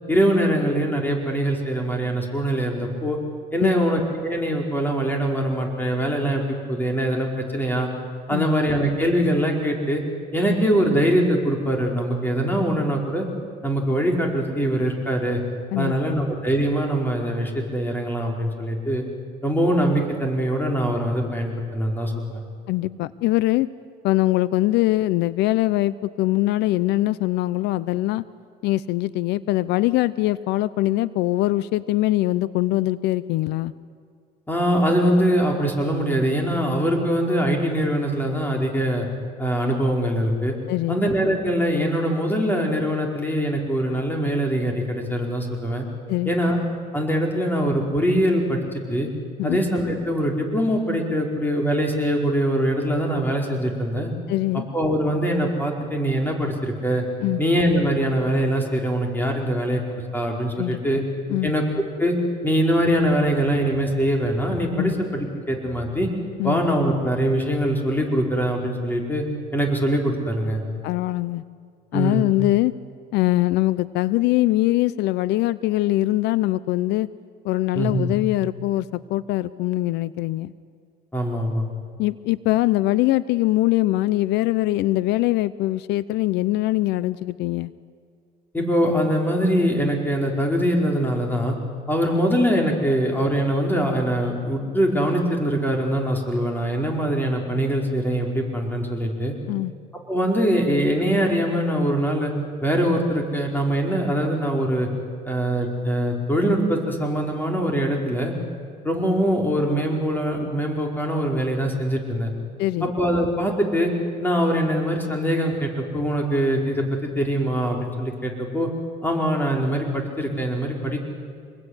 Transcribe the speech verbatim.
இரவு நேரங்கள்லயும் நெறைய பணிகள் செய்ற மாரியான சூழ்நிலை இருந்தப்போ, "என்ன உனக்கு ஏன் நீ இப்போலாம் விளையாட வர மாட்ற? வேலைலாம் எப்படி போகுது? என்ன எதனா பிரச்சனையா?" அந்த மாரியான கேள்விகள்லாம் கேட்டு, எனக்கே ஒரு தைரியத்த குடுப்பாரு. நமக்கு எதனா ஒண்ணுனா கூட, நமக்கு வழிகாட்டுறதுக்கு இவரு இருக்காரு. அதனால கண்டிப்பா. நம்ம தைரியமா நம்ம இந்த விஷயத்துல இறங்கலாம் அப்படின்னு சொல்லிட்டு, ரொம்பவும் நம்பிக்கை தன்மையோட நான் அவர வந்து பயன்படுத்தினேன்னு தான் சொல்வேன். கண்டிப்பா. இவரு இப்ப அந்த உங்களுக்கு வந்து இந்த வேலை வாய்ப்புக்கு முன்னால என்னென்ன சொன்னாங்களோ, அதெல்லாம் நீங்க செஞ்சுட்டீங்க. இப்ப இந்த வழிகாட்டிய ஃபாலோ பண்ணி தான் இப்போ ஒவ்வொரு விஷயத்தையுமே நீங்க வந்து கொண்டு வந்துகிட்டே இருக்கீங்களா? ஆ அது வந்து அப்படி சொல்ல முடியாது. ஏன்னா, அவருக்கு வந்து ஐடி நிறுவனத்தில தான் அதிக அ அனுபவங்கள் இருக்கு. சரி. அந்த நேரங்கள்ல என்னோட முதல் நிறுவனத்திலேயே எனக்கு ஒரு நல்ல மேலதிகாரி கிடைச்சாருன்னு தான் சொல்லுவேன். சரி. ஏன்னா, அந்த இடத்துல நான் ஒரு பொறியியல் படிச்சுட்டு, ம். அதே சமயத்தில ஒரு டிப்ளமோ படிக்கக்கூடிய வேலை செய்யக்கூடிய ஒரு இடத்துல தான் நான் வேலை செஞ்சுட்டு இருந்தேன். சரி. அப்போ அவரு வந்து என்ன பார்த்துட்டு, "நீ என்ன படிச்சிருக்க? ம். நீ ஏன் இந்த மாரியான வேலையெல்லாம் செய்ற? உனக்கு யார் இந்த வேலைய குடுத்தா?" அப்படின்னு சொல்லிட்டு கண்டிப்பா. ம். என்ன கூப்ட்டு, "நீ இந்த மாரியான வேலைகள்லாம் இனிமே செய்ய வேணாம். நீ படிச்ச படிப்புக்கு ஏத்த மாதிரி ம். வா, நான் உனக்கு நெறைய விஷயங்கள் சொல்லிக் குடுக்குறேன்." அப்படின்னு சொல்லிட்டு எனக்கு சொல்லிக் குடுத்தாருங்க. பரவால்லங்க. அதாவது ம். வந்து அ நமக்கு தகுதியை மீறிய சில வழிகாட்டிகள் இருந்தா, நமக்கு வந்து ஒரு நல்ல ம்ஹ்ம். உதவியா இருக்கும். ஒரு சப்போர்ட்டா இருக்கும்னு நீங்க நினைக்கிறீங்க. ஆமாமா. இப் இப்ப அந்த வழிகாட்டிக்கு மூலியமா நீங்க வேற வேற இந்த வேலைவாய்ப்பு விஷயத்துல நீங்க என்னலாம் நீங்க அடைஞ்சுக்கிட்டீங்க? இப்போ அந்த மாதிரி எனக்கு அந்த தகுதி இருந்ததுனால தான், அவர் முதல்ல எனக்கு அவர் என்ன வந்து அ என்ன உற்று கவனிச்சிருந்திருக்காருன்னு தான் நான் சொல்லுவேன். நான் என்ன மாதிரியான பணிகள் செய்றேன், எப்படி பண்றேன்னு சொல்லிட்டு. ம். அப்போ வந்து எ என்னையே அறியாம நான் ஒரு நாள் வேற ஒருத்தருக்கு நம்ம என்ன அதாவது நான் ஒரு அ அ தொழில்நுட்பத்து சம்மந்தமான ஒரு இடத்துல ரொம்பவும் ஒரு மேம்போல மேம்போக்கான ஒரு வேலைய தான் செஞ்சுட்டு இருந்தேன். சரி. அப்போ அத பார்த்துட்டு நான் அவர் என்ன இந்த மாரி சந்தேகம் கேட்டப்போ, "உனக்கு இத பத்தி தெரியுமா?" அப்படின்னு சொல்லி கேட்டப்போ, "ஆமா, நான் இந்த மாரி படிச்சிருக்கேன். இந்த மாரி படி"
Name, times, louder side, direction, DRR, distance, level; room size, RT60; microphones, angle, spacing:
voice 1, 0.1-3.2 3.5-6.4 6.7-7.3 7.5-7.9 8.3-10.0 10.3-13.3 13.6-15.4 15.8-19.0 19.4-22.4 34.5-39.1 39.4-40.5 40.9-45.9 46.2-46.6 46.9-48.6 48.9-49.1 49.4-54.1 54.7-57.0 57.4-59.8 60.1-61.0 61.4-61.6 62.0-62.2 62.4-66.1 66.4-69.2 69.5-70.6 71.9-72.2 77.7-78.1 81.1-81.6 88.5-91.6 91.9-99.3 100.1-102.3 102.6-104.9 105.2-108.3 108.8-112.3 112.8-113.9 114.2-116.8 117.2-118.7 119.0-121.0, equal, 10° left, 1 dB, 4.9 m, -23 dB
voice 2, 3.6-3.9 8.3-8.5 15.7-16.2 22.7-23.7 24.0-28.2 28.6-33.7 40.7-41.0 46.1-46.4 49.4-49.6 54.3-54.7 57.2-57.4 60.6-60.8 61.3-61.5 64.8-64.9 66.4-66.6 70.8-71.4 71.9-72.7 73.1-77.1 77.4-80.5 82.0-87.7 99.5-99.7 112.6-112.9, left 16 dB, 85° left, 17 dB, 0.6 m, -22 dB
26.0 x 21.5 x 9.8 m, 2.2 s
cardioid pair, 110°, 17 cm